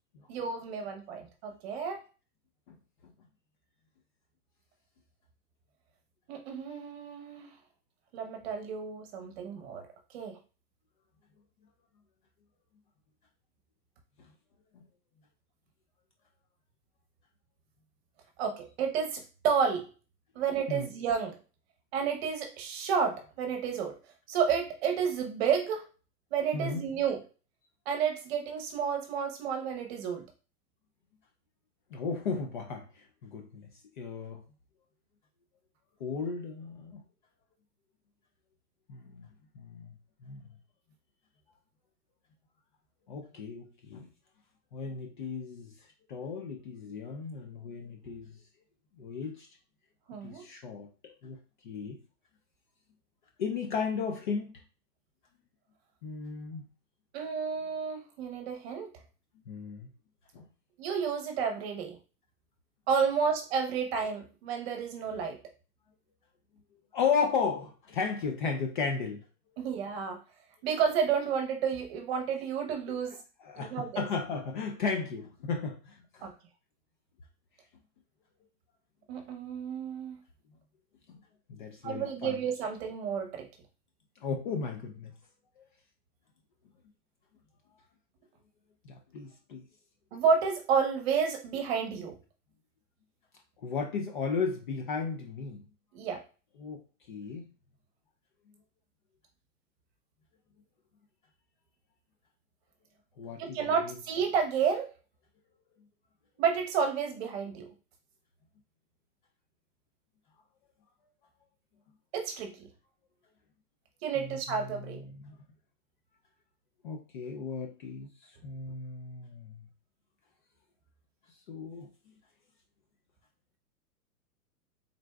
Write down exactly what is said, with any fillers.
You owe me one point. Okay. Mm-mm. Let me tell you something more. Okay. Okay. It is tall when it is young, and it is short when it is old. So it it is big when it is Hmm. new, and it's getting small, small, small when it is old. Oh my goodness. Uh, old. Uh, hmm, hmm, hmm. Okay, okay. When it is tall, it is young, and when it is aged, it is Hmm. short. Okay. Any kind of hint? Hmm. Mm, you need a hint? Hmm. You use it every day, almost every time when there is no light. Oh, thank you, thank you, candle. Yeah, because I don't wanted to you wanted you to lose for this. Thank you. Okay. Mm-mm. That's I very will give you fun. something more tricky. Oh my goodness. Yeah, please, please. What is always behind you? What is always behind me? Yeah. Okay. What You is cannot always see it again, but it's always behind you. It's tricky. You need to start the brain. Mm, okay, what is mm, so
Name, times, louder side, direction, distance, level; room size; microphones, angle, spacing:
voice 1, 0.3-2.0 6.3-7.5 8.1-9.8 10.1-10.4 18.4-19.9 20.3-21.4 21.9-23.9 24.3-25.9 26.3-27.2 27.9-30.2 50.1-50.4 57.1-58.9 60.8-62.0 62.9-65.4 69.6-70.2 70.6-73.2 73.6-74.0 76.2-76.3 79.1-80.2 81.8-83.5 90.1-92.2 95.9-96.2 103.4-104.9 106.4-107.7 112.1-112.6 114.0-115.0, right 6 dB, 40° right, 1.0 m, -31 dB
voice 2, 31.9-32.8 33.3-33.7 34.0-34.4 36.0-37.0 38.9-39.3 39.6-39.9 40.3-40.4 43.1-44.1 44.7-45.7 46.1-48.3 49.0-49.5 50.2-51.4 51.6-52.0 53.4-54.5 56.0-56.7 59.5-59.9 60.3-60.4 66.9-69.2 72.9-73.0 73.4-76.3 81.1-81.2 81.5-82.3 84.2-85.1 88.9-89.6 93.6-95.6 96.6-96.8 97.1-97.5 103.2-103.9 114.2-114.4 114.7-114.8 115.1-115.4 116.8-118.1 118.4-119.6 121.5-121.9, left 5 dB, 35° left, 0.5 m, -35 dB
4.2 x 3.9 x 2.3 m
hypercardioid pair, 145°, 48 cm